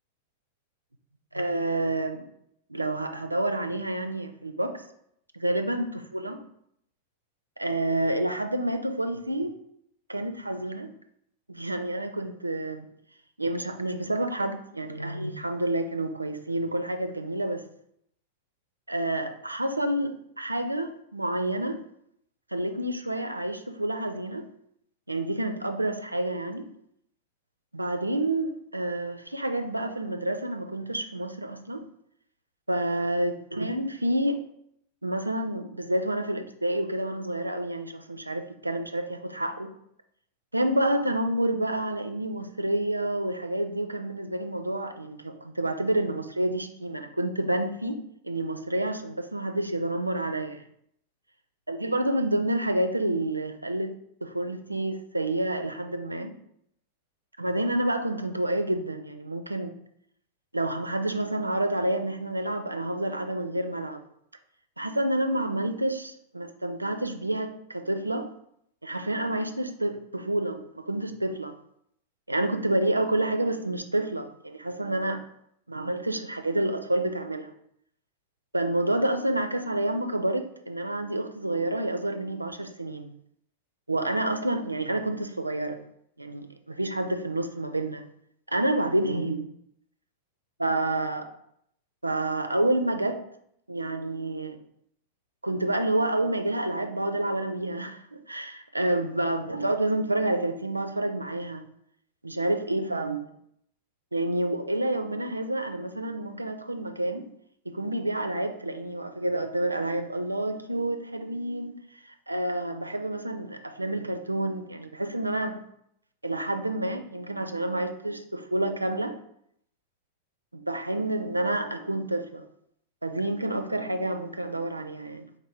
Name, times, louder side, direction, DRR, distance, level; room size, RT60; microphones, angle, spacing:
voice 1, 1.3-2.2 2.7-4.8 5.3-6.4 7.6-9.6 10.1-10.9 11.5-12.9 13.4-17.6 18.9-21.8 22.5-24.5 25.1-26.7 27.7-31.8 32.7-34.4 35.0-39.7 40.5-50.6 51.7-53.9 54.2-56.3 57.4-59.7 60.5-64.0 64.8-68.3 68.8-71.6 72.3-75.2 75.7-77.5 78.5-83.1 83.9-85.8 86.2-88.0 88.5-89.5 90.6-91.3 92.0-93.2 93.7-94.6 95.4-101.7 102.2-103.3 104.1-107.3 107.7-111.8 112.3-115.6 116.2-119.2 120.5-122.4 123.0-125.3, right 1 dB, 85° right, 7 dB, 0.4 m, -29 dB
4.0 x 2.6 x 4.6 m, 0.72 s
figure-of-eight pair, 90°, 0 cm